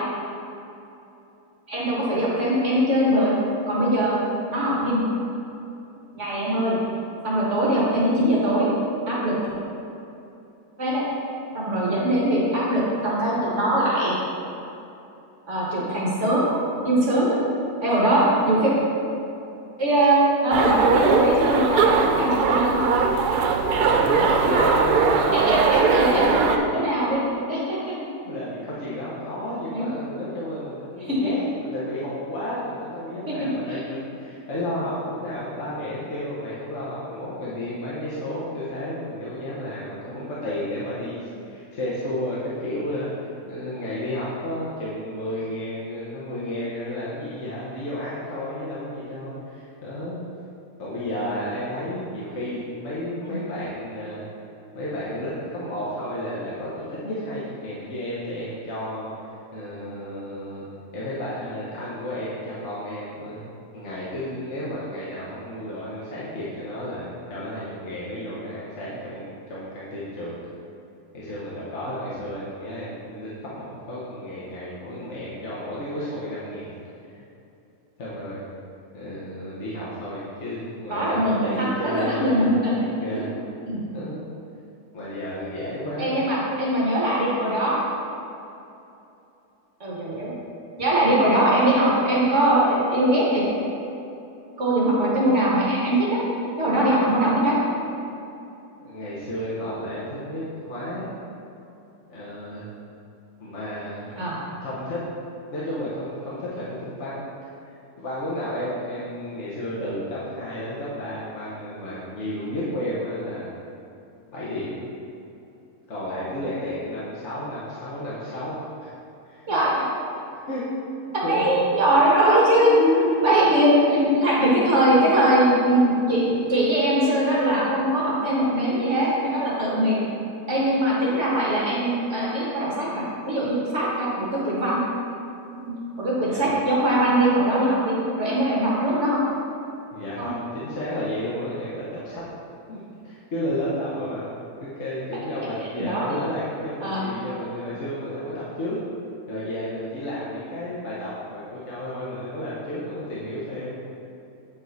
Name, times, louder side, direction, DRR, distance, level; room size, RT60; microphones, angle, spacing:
voice 1, 1.7-3.3 3.7-4.2 4.5-5.0 6.1-6.8 7.2-8.7 9.1-9.3 10.8-11.0 11.5-14.1 15.5-16.5 16.8-17.4 17.8-18.7 19.8-22.8 24.4-24.7 25.3-27.2 27.5-27.8 29.7-29.9 31.1-31.2 33.3-33.4 33.7-33.8 53.3-53.4 80.9-82.7 83.7-83.8 86.0-87.8 89.8-90.3 90.8-93.4 94.6-96.2 96.6-97.6 104.2-104.4 119.5-119.8 121.1-122.7 123.2-130.0 130.5-134.8 135.5-135.7 136.0-139.2 140.2-140.3 145.8-146.2 146.8-147.1, right 1 dB, 50° right, -6 dB, 1.5 m, -21 dB
sound 1, 20.5-26.6, right 5 dB, 80° right, 1.1 m, -20 dB
voice 2, 23.8-26.4 27.8-43.1 43.5-50.2 50.8-54.3 54.7-59.1 59.5-60.6 60.9-63.5 63.7-70.4 71.1-76.7 77.1-77.2 78.0-78.5 78.9-82.6 83.0-83.3 83.9-84.3 84.9-86.1 98.8-101.1 102.1-102.7 103.4-105.0 105.5-107.2 108.0-113.5 114.3-114.8 115.9-118.5 118.8-118.9 119.3-119.6 120.5-120.6 121.2-121.6 122.6-123.0 136.2-136.5 139.9-142.2 142.7-142.8 143.0-144.3 144.6-148.8 149.3-153.8, left 1 dB, 50° left, -8 dB, 1.3 m, -32 dB
8.1 x 4.8 x 4.0 m, 2.8 s
omnidirectional pair, 1.7 m